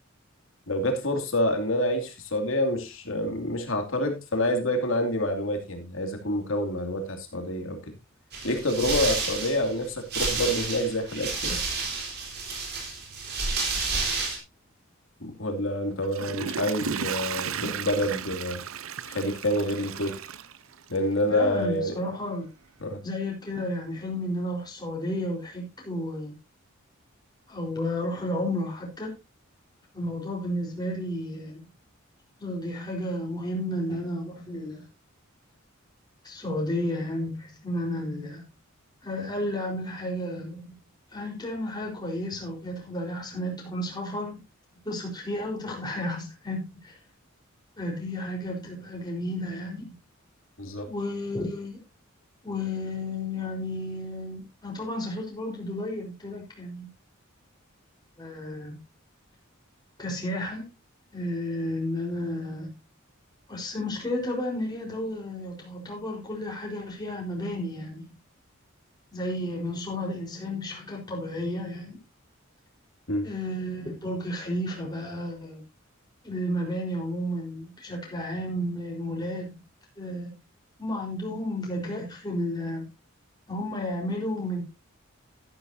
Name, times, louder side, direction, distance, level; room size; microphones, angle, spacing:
voice 1, 0.7-7.8 8.4-11.6 15.2-18.6 19.1-20.2 20.9-21.9 22.8-23.0 50.6-50.9 73.1-73.3, left 1 dB, 70° left, 2.6 m, -27 dB
sound 1, 8.3-14.4, right 4 dB, 50° right, 4.2 m, -30 dB
Water / Toilet flush, 15.9-21.2 21.6-21.7, right 7 dB, 80° right, 0.7 m, -35 dB
voice 2, 21.3-22.5 23.0-26.3 27.5-29.1 29.9-31.6 32.4-34.8 36.2-38.5 39.0-40.7 41.1-44.4 44.8-47.0 47.8-49.9 50.9-51.8 52.4-56.9 58.2-58.8 60.0-60.7 61.1-62.7 63.5-68.1 69.1-72.0 73.2-75.6 76.2-79.6 80.0-80.3 80.8-82.9 83.5-84.6, left 1 dB, 20° left, 4.3 m, -32 dB
12.5 x 11.5 x 2.7 m
head